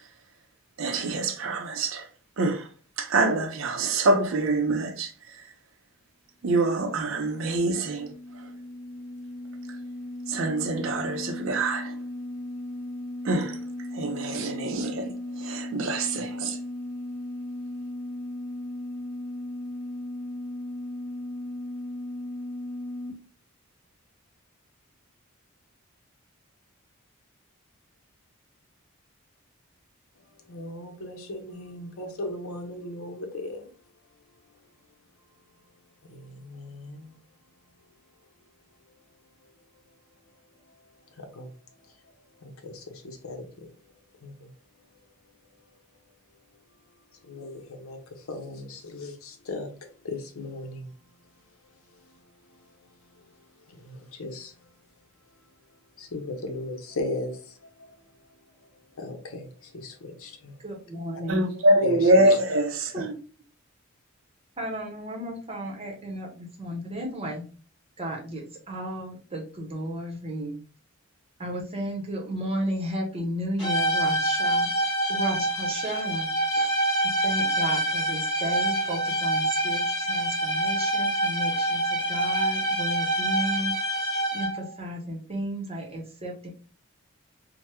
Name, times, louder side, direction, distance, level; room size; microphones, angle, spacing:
voice 1, 0.8-2.0 2.4-2.7 3.0-5.1 5.4-5.5 6.4-8.1 10.3-12.0 13.2-13.6 13.9-16.6 61.3-63.0, right 2 dB, 65° right, 0.5 m, -25 dB
sound 1, 6.9-23.1, left 1 dB, 20° left, 1.1 m, -36 dB
voice 2, 30.5-33.7 36.1-37.1 41.2-41.5 42.4-43.4 44.2-44.5 47.3-49.7 50.0-50.9 52.1-52.2 52.5-52.7 53.8-54.5 56.0-57.9 59.0-60.5 61.8-62.4, left 2 dB, 75° left, 0.7 m, -37 dB
voice 3, 60.6-61.5 62.9-63.2 64.6-67.5 68.0-70.5 71.4-74.7 75.1-83.8 84.3-86.5, equal, 25° right, 0.7 m, -34 dB
sound 2, 73.6-84.7, right 1 dB, 5° left, 1.5 m, -26 dB
3.3 x 2.0 x 2.9 m
head